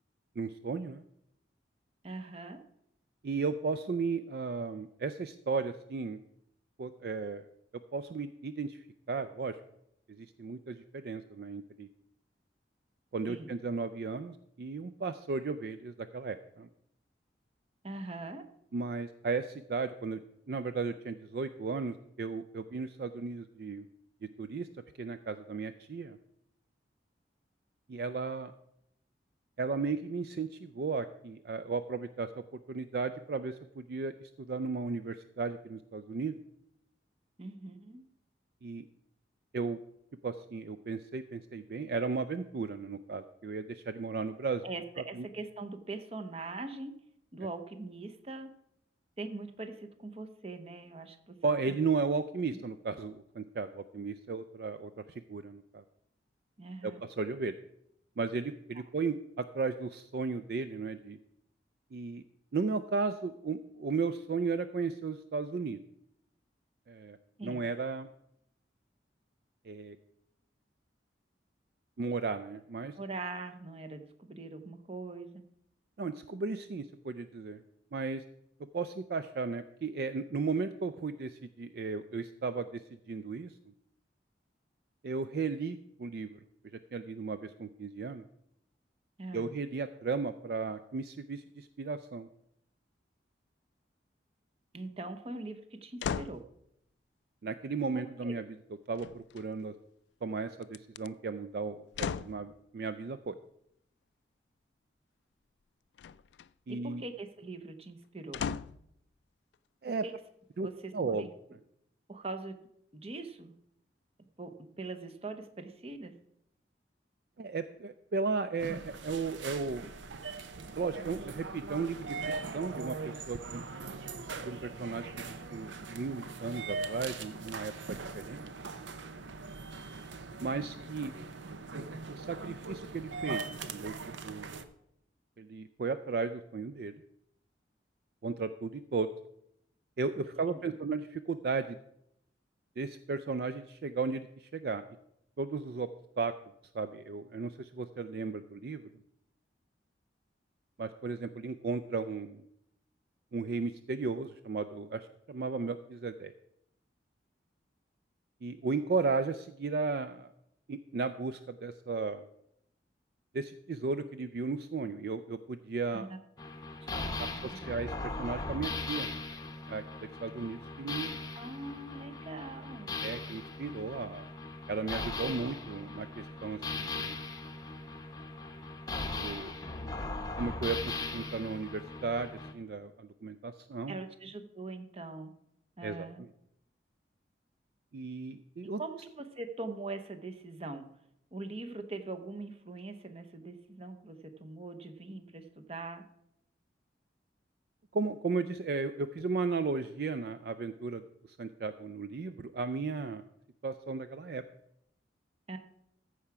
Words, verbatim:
Num sonho, né. E eu posso me, hã, essa história, assim, po eh, eu posso me identificar, lógico, existem muitas diferenças, né, entre quando eu tinha Sim. dezenove anos e um pastor de ovelhas daquela época, né. Aham. Mas a essa idade, quando eu na verdade eu tinha dezoito anos, eu eu vim nos Estados Unidos de de turista, fiquei na casa da minha tia e ela ela meio que me incentivou a que a eu aproveitasse a oportunidade para ver se eu podia estudar numa universidade aqui nos Estados Unidos. Uhum. E eu, tipo assim, eu pensei, pensei bem, era uma aventura, né, no caso, eu ia deixar de morar no Brasil Essa para essa vir. questão do personagem, do É. alquimista, ser muito parecido com você, né, eu acho que você Ó, se ele não é o alquimista, no caso, o Santiago, o alquimista é outra outra figura, no caso. É o Aham. pastor de ovelha. Mas ele ele Tá. foi atrás do sonho dele, não é, de e no meu caso, o o meu sonho era conhecer os Estados Unidos. Eh, não Sim. era eh morar, né, mas Morar, não era descobrir alguma coisa. Não, descobrir sim, você pode dizer, mas eu posso encaixar, né, porque, eh, no momento que eu fui decidir, eh, eu estava decidindo isso eu reli o livro, eu já tinha lido uma vez com quinze anos, eu Hã. reli a trama pra que me servisse de inspiração. Então foi um livro que te inspirou. Naquele momento da minha Ok. vida que eu estava procurando tomar essa decisão que ia mudar o na minha vida, foi. E por que E que esse livro te inspirou? Por É, que que você escolheu? Por causa disso? Po pelas histórias parecidas? É é pela é é o é o lógico, é um repito, é um livro de ficção de uma pessoa que de um personagem que existiu mil anos atrás, em uma época diferente. Mas que o sacrifício que ele fez, entendeu, tipo, ele foi atrás do sonho dele, contra tudo e todos. Eu eu ficava Sim. pensando na dificuldade desse personagem de chegar onde ele quis chegar, e todos os obstáculos, sabe, eu eu não sei se você lembra do livro mas, por exemplo, ele encontra um um rei misterioso chamado acho que chamava Melquisedeque. E o encoraja a seguir a e na busca dessa desse tesouro que ele viu no sonho, e eu eu podia Aham. associar esse personagem com a minha tia, aqui dos Estados Unidos, que me Ah, que legal. É, que me inspirou a ela me ajudou muito na questão, assim, de do como que eu ia conseguir entrar na universidade, assim, da a documentação. Ela te ajudou então. Hã. Exatamente. E e E como outros que você tomou essa decisão? O livro teve alguma influência nessa decisão que você tomou de vir pra estudar? Como como eu disse, eh, eu fiz uma analogia na aventura do Santiago no livro, à minha situação daquela época. Hã.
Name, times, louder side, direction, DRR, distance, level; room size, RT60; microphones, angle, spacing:
voice 1, 0.4-1.0 3.2-6.2 6.8-7.5 7.9-9.6 10.1-11.9 13.1-16.7 18.7-20.2 20.5-23.9 24.2-24.7 25.0-26.2 27.9-28.5 29.6-36.4 38.6-38.8 39.5-39.8 40.2-44.6 45.1-45.3 51.4-55.0 55.3-55.8 56.8-57.5 58.2-61.2 61.9-62.2 62.5-65.8 66.9-67.2 67.4-68.1 69.6-70.0 72.0-73.0 76.0-77.6 77.9-78.2 78.7-83.7 85.0-86.4 86.9-88.2 89.3-92.3 97.4-98.5 98.9-99.7 100.2-103.4 106.7-107.0 109.8-110.0 110.6-110.7 110.9-111.3 117.4-119.9 120.7-122.2 122.5-123.6 124.4-125.1 125.5-128.5 130.4-131.1 131.7-133.9 134.2-134.5 135.4-137.0 138.2-139.1 140.0-141.8 142.8-144.8 145.4-145.9 146.2-146.3 146.7-148.9 150.8-152.4 153.3-156.3 158.4-160.3 160.7-162.3 163.3-166.1 167.2-169.1 169.7-171.2 173.0-174.3 174.7-177.2 179.1-179.5 180.4-184.0 185.8-186.3 187.9-188.8 197.9-203.2 203.6-204.4, right 4 dB, 55° right, 12 dB, 0.4 m, -35 dB
voice 2, 2.0-2.6 13.3-13.5 17.8-18.4 37.4-38.0 44.6-46.9 47.3-48.5 49.2-51.4 51.7-51.8 52.5-52.6 56.6-57.0 67.4-67.7 73.0-75.4 89.2-89.5 94.7-96.4 97.9-98.3 106.7-108.4 110.0-110.1 110.6-111.3 112.1-112.6 112.9-113.6 114.4-116.1 140.5-140.7 165.9-166.2 166.8-167.6 171.3-172.9 183.9-185.3 185.8-186.2 188.8-190.9 191.3-196.1 205.5-205.6, right 3 dB, 35° right, 8 dB, 0.8 m, -42 dB
sound 1, 96.0-96.5 98.9-99.7 100.6-101.1 101.9-102.4 106.0-106.5 108.3-108.9 109.5-109.6, left 7 dB, 75° left, 0.3 m, -37 dB
sound 2, 118.6-134.6, right 4 dB, 90° right, 0.7 m, -41 dB
sound 3, 166.4-182.5, left 3 dB, 20° left, 0.8 m, -39 dB
14.0 x 4.9 x 5.8 m, 0.76 s
head